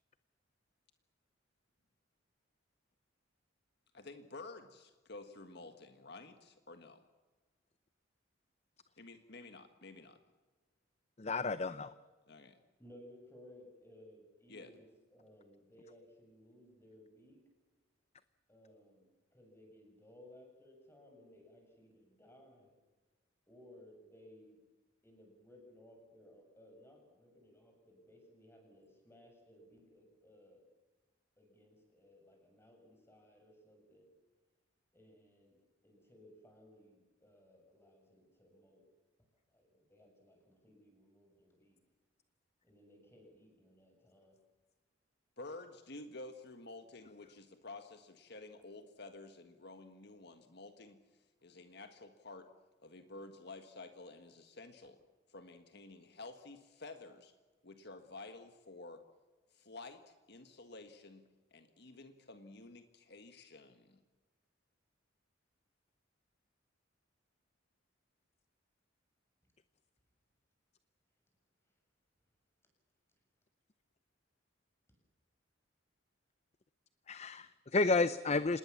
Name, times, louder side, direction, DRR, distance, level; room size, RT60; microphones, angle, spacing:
voice 1, 3.9-7.0 9.0-10.2 12.3-12.6 14.5-14.7 45.4-52.5 52.8-55.0 55.3-57.3 57.6-59.0 59.5-61.2 61.5-64.0, left 2 dB, 55° left, 7 dB, 1.6 m, -51 dB
voice 2, 11.2-11.9 77.1-78.6, left 3 dB, 35° left, 14 dB, 0.7 m, -31 dB
voice 3, 12.8-17.4 18.5-19.1 19.3-22.8 23.5-24.6 25.0-30.6 31.4-34.1 34.9-35.6 35.8-38.9 39.5-41.8 42.6-44.4 74.9-75.0, left 1 dB, 15° left, 3 dB, 7.2 m, -60 dB
27.0 x 20.0 x 7.4 m, 1.2 s
head